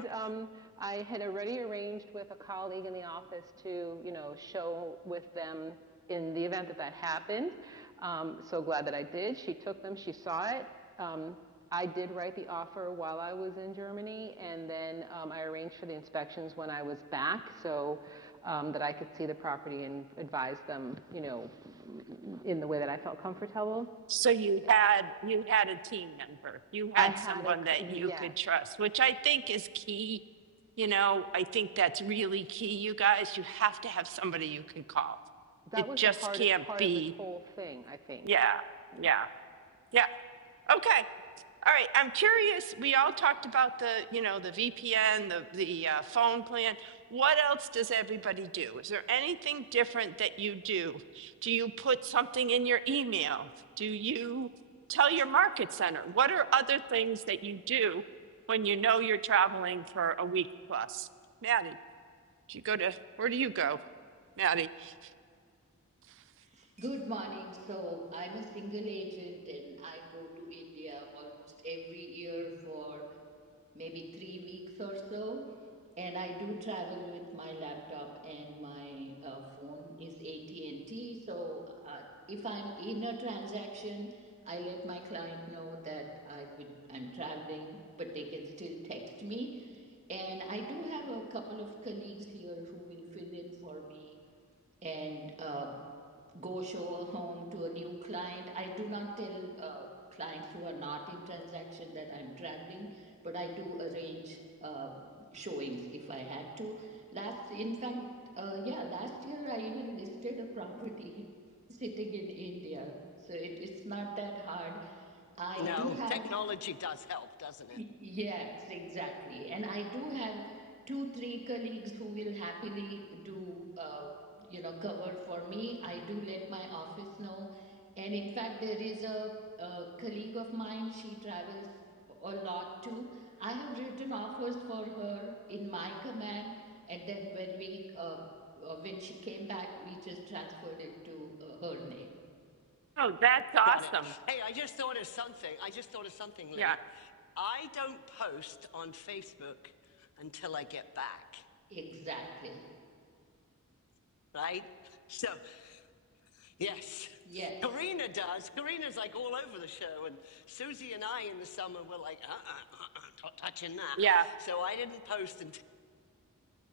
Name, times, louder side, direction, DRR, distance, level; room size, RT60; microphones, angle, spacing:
voice 1, 0.0-5.8 6.1-10.7 11.0-11.4 11.7-23.9 27.0-28.3 35.7-38.3, right 3 dB, 15° right, 13 dB, 0.6 m, -38 dB
voice 2, 24.1-27.1 27.5-30.2 30.8-35.2 35.8-37.1 38.2-38.6 39.0-39.3 39.9-40.1 40.7-41.0 41.6-53.5 53.8-54.5 54.9-58.0 58.5-61.1 61.4-61.8 62.5-63.8 64.4-64.9 143.0-144.0 146.6-146.8 164.0-164.2, right 7 dB, 60° right, 17 dB, 0.6 m, -29 dB
voice 3, 66.5-73.0 73.7-75.5 76.0-94.2 94.8-95.8 96.3-105.0 105.3-108.1 108.4-111.3 111.7-112.9 113.2-115.1 115.4-116.3 117.7-124.1 124.5-131.7 132.2-136.5 136.9-138.3 138.6-142.2 151.7-152.6 157.2-157.6, right 1 dB, 30° right, 2 dB, 2.7 m, -41 dB
voice 4, 115.6-117.8 143.7-147.1 147.4-149.6 150.2-151.4 154.3-154.7 155.1-155.8 156.4-157.2 157.6-164.0 164.4-165.6, left 6 dB, 80° left, 15 dB, 0.7 m, -39 dB
23.5 x 22.0 x 5.2 m, 2.1 s
head